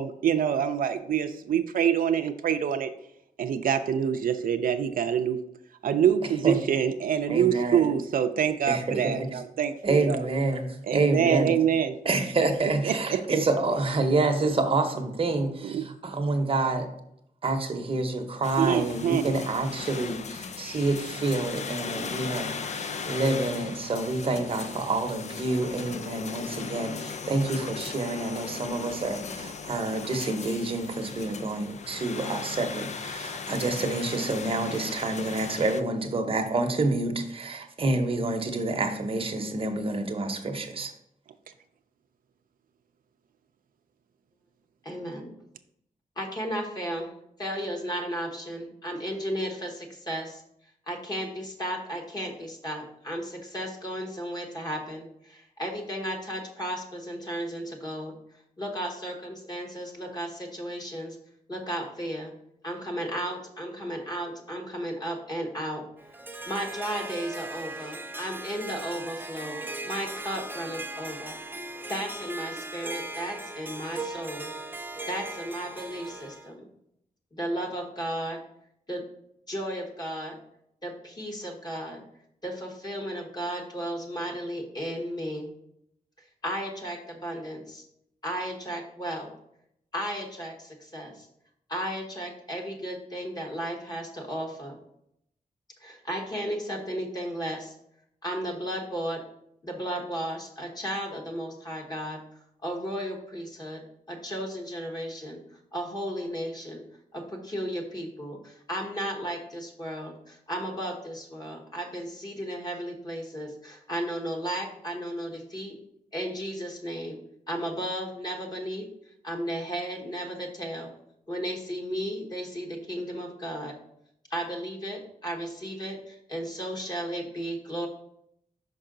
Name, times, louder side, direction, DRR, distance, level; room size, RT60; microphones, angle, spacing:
voice 1, 0.0-2.9 3.4-5.4 5.8-10.2 10.9-12.0 12.6-13.4 15.6-15.9 18.6-19.3, right 8 dB, 80° right, 8 dB, 0.4 m, -25 dB
voice 2, 7.3-7.8 8.7-9.3 9.8-11.6 12.0-16.9 17.4-40.9, right 2 dB, 40° right, 5 dB, 0.8 m, -28 dB
sound 1, 18.4-35.8, left 5 dB, 55° left, 0.4 m, -38 dB
voice 3, 44.8-45.3 46.2-47.1 47.4-50.4 50.9-58.1 58.6-61.2 61.5-62.3 62.6-65.8 66.4-74.5 75.1-76.6 77.3-78.4 78.9-79.0 79.5-80.4 80.8-82.0 82.4-85.5 86.4-87.8 88.2-89.3 89.9-91.3 91.7-94.8 95.8-97.7 98.2-99.2 99.6-102.2 102.6-103.8 104.1-105.4 105.7-106.8 107.1-115.8 116.1-117.2 117.5-118.9 119.2-120.9 121.3-123.8 124.3-127.9, equal, 30° left, 0 dB, 1.2 m, -34 dB
Harp, 66.0-76.5, right 2 dB, 15° right, 0.4 m, -38 dB
5.6 x 5.3 x 3.8 m, 0.75 s
wide cardioid pair, 125°, 14 cm